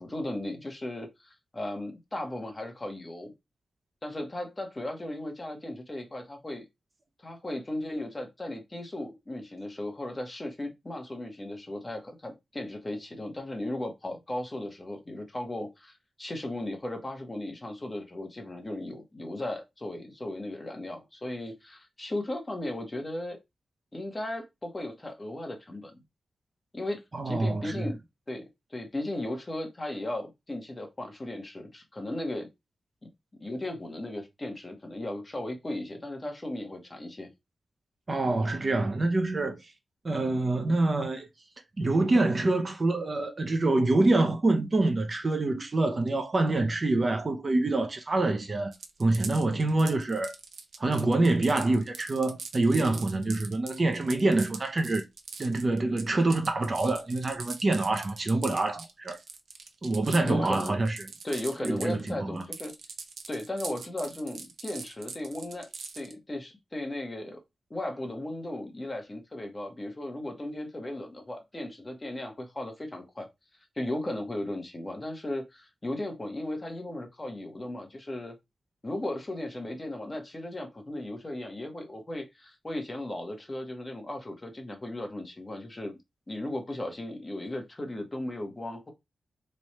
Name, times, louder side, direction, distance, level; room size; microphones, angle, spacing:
voice 1, 0.0-3.3 4.0-6.6 7.2-23.4 23.9-25.9 26.7-27.0 27.2-28.0 28.3-28.4 28.7-32.5 33.4-37.3 60.2-60.7 61.2-62.7 63.3-65.7 65.9-67.4 67.7-73.3 73.8-78.3 78.8-86.0 86.3-88.9, left 1 dB, 20° left, 0.9 m, -36 dB
voice 2, 27.1-27.9 38.1-39.7 40.0-41.3 41.8-48.7 49.0-50.3 50.8-55.0 55.4-59.2 59.8-61.1 61.6-62.4, right 2 dB, 30° right, 0.6 m, -26 dB
sound 1, 48.7-62.1 62.4-66.1, right 5 dB, 75° right, 0.6 m, -42 dB
3.1 x 2.3 x 4.1 m
wide cardioid pair, 140°, 0 cm